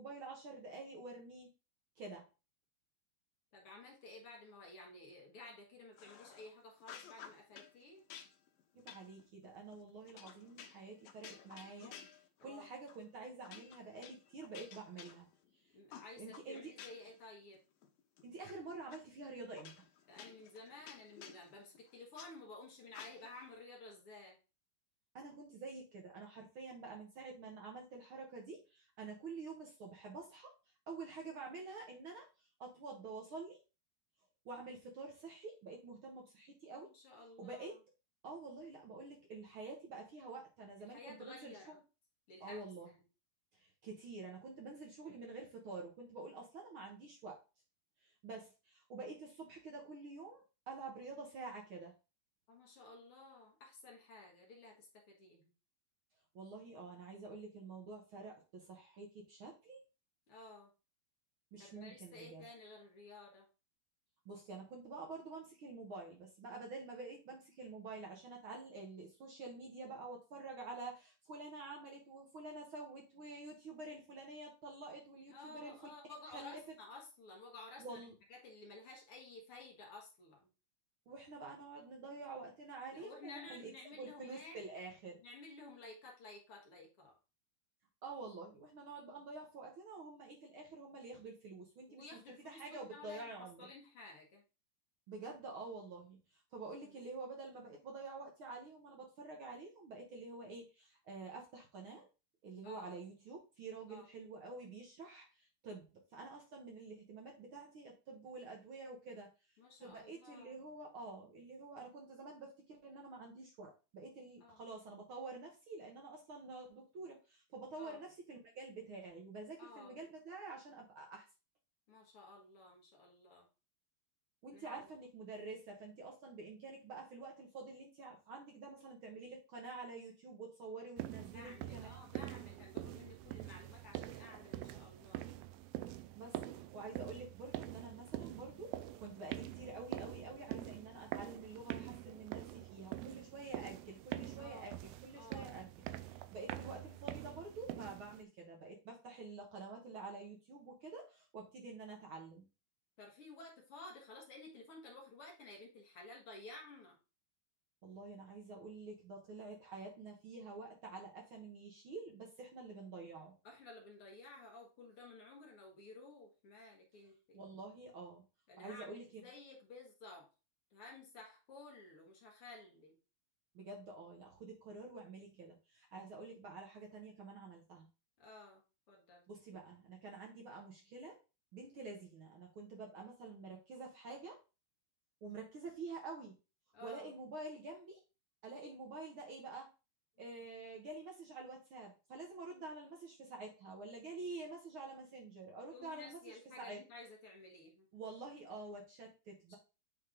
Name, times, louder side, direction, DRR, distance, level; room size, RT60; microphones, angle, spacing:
voice 1, 0.0-1.5 2.0-2.3 8.8-11.9 12.4-15.3 16.2-16.7 18.2-19.7 25.1-30.5 30.9-32.3 32.6-33.6 34.4-36.9 37.4-37.7 38.2-41.8 42.4-42.9 43.5-47.4 48.0-51.9 56.3-59.8 61.5-62.4 64.2-75.8 76.3-76.6 77.8-78.1 81.1-85.2 88.0-92.1 92.4-93.7 95.1-96.2 96.5-102.1 102.4-105.8 106.1-109.3 109.8-121.3 124.4-132.0 136.1-145.7 146.1-152.5 157.8-163.3 167.3-168.2 168.6-169.3 173.5-177.9 179.3-181.2 181.5-184.4 185.2-186.3 186.8-188.0 188.4-189.7 190.2-196.8 197.9-199.6, right 3 dB, 70° right, 0 dB, 1.2 m, -49 dB
voice 2, 3.5-8.0 12.4-12.7 15.7-17.6 20.1-24.4 36.7-37.8 40.8-41.8 42.3-43.0 52.5-55.5 60.3-60.7 61.6-63.5 75.3-78.0 78.3-80.5 82.9-84.6 85.2-87.2 91.9-94.4 96.8-97.1 102.6-103.0 103.9-104.1 109.6-110.6 114.4-114.6 117.8-118.0 119.6-120.0 121.9-123.5 124.5-124.9 131.3-135.3 144.4-144.8 145.1-145.5 153.0-157.0 163.4-167.4 168.5-170.3 170.7-173.0 178.2-179.3 186.7-187.1 195.7-197.9 199.5-199.6, left 2 dB, 50° left, 0 dB, 1.9 m, -54 dB
sound 1, 6.0-6.5 6.8-7.7 8.1-12.6 12.9-13.1 13.4-15.5 15.9-17.2 17.5-18.5 18.9-19.0 19.6-22.3 22.9-23.5, left 8 dB, 80° left, 2.5 m, -55 dB
Footsteps stone + sneaker, 131.0-148.2, right 15 dB, 85° right, 2.4 m, -45 dB
9.3 x 3.5 x 3.8 m, 0.30 s
omnidirectional pair, 4.1 m